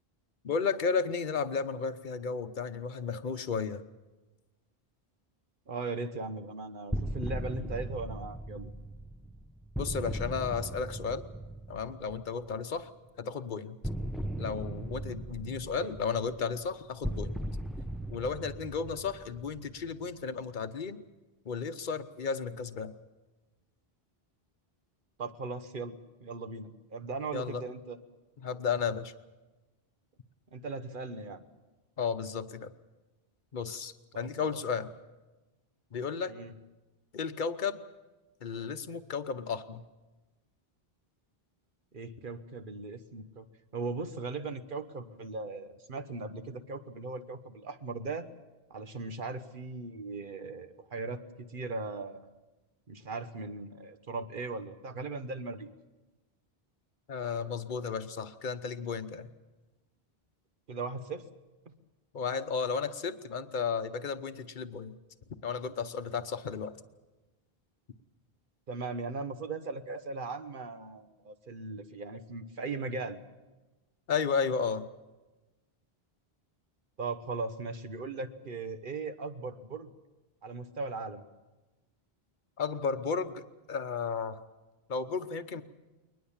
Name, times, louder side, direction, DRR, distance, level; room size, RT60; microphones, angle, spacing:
voice 1, 0.4-3.8 9.8-11.2 11.7-12.9 13.2-13.8 14.4-17.3 18.1-21.0 21.4-22.9 27.3-27.6 28.4-29.1 32.0-32.7 33.5-34.9 35.9-36.3 37.1-37.8 38.4-39.8 57.1-59.3 62.1-64.9 65.4-66.7 74.1-74.9 82.6-83.4 83.7-84.4 84.9-85.6, left 5 dB, 50° left, 10 dB, 1.1 m, -33 dB
voice 2, 5.7-8.7 15.8-16.0 25.2-28.0 30.5-31.4 34.1-34.6 36.3-36.5 41.9-43.5 43.7-48.3 48.7-52.3 52.9-55.7 60.7-61.3 61.7-61.8 68.7-73.2 77.0-79.9 80.4-81.2, right 3 dB, 55° right, 10 dB, 1.3 m, -38 dB
sound 1, 6.9-12.7 13.8-20.1, right 1 dB, ahead, 0.7 m, -38 dB
21.5 x 20.0 x 7.3 m, 1.1 s
omnidirectional pair, 1.1 m